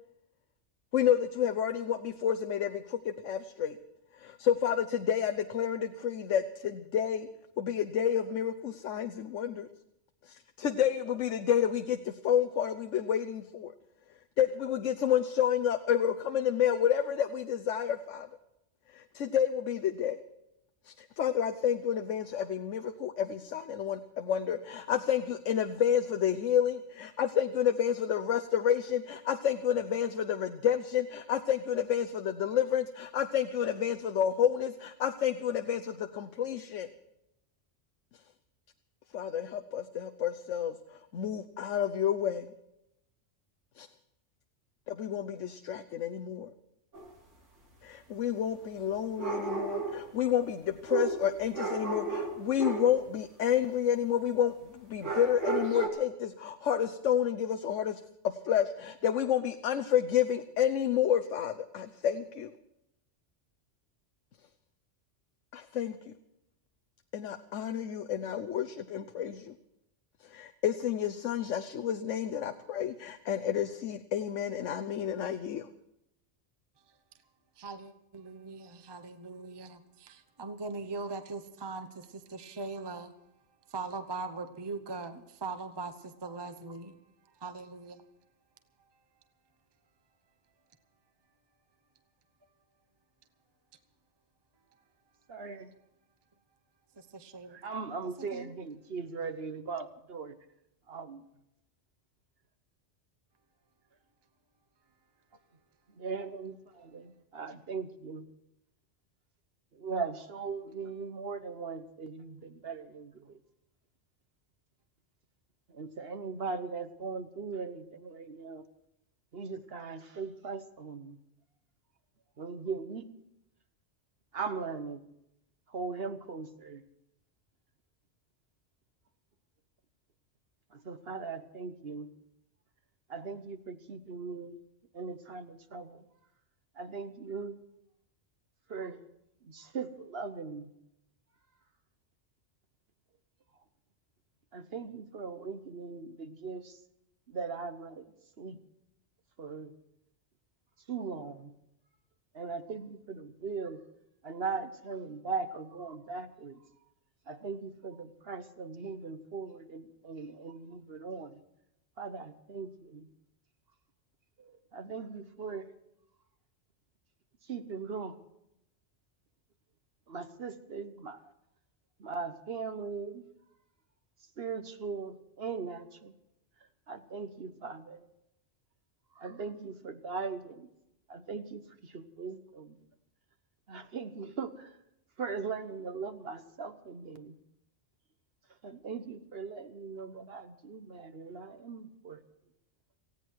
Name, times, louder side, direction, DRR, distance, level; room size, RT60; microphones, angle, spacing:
voice 1, 0.9-3.8 4.1-7.3 7.6-9.7 10.3-13.7 14.4-18.3 18.9-20.2 20.8-36.9 39.1-42.5 43.8-43.9 44.9-46.5 47.8-62.5 65.5-66.0 67.1-69.5 70.2-75.7, left 9 dB, 85° left, 8 dB, 1.1 m, -30 dB
sound 1, 46.9-47.0 49.1-50.1 50.9-53.0 55.0-55.9, right 4 dB, 80° right, 3.2 m, -33 dB
voice 2, 77.6-83.1 83.7-87.0 87.4-88.0 97.0-97.7 98.3-98.5, right 3 dB, 25° right, 9 dB, 0.9 m, -41 dB
voice 3, 95.3-95.7 97.6-100.4 100.9-101.2 105.9-108.3 109.7-113.4 115.7-118.6 119.3-121.2 122.4-123.1 124.3-125.0 125.7-126.8 130.7-132.1 133.1-134.6 134.9-136.1 136.7-137.6 138.7-139.0 139.4-140.7 144.5-146.8 147.3-148.6 149.4-149.7 150.9-151.5 152.3-153.8 154.2-156.6 157.3-161.4 162.0-163.1 164.4-165.7 167.4-168.2 170.1-171.3 172.0-173.3 174.4-176.1 176.9-178.1 179.1-180.7 181.1-182.8 183.7-184.8 185.2-187.4 188.6-192.2, right 5 dB, 55° right, 9 dB, 1.3 m, -39 dB
18.5 x 16.0 x 4.7 m, 0.84 s
omnidirectional pair, 1.2 m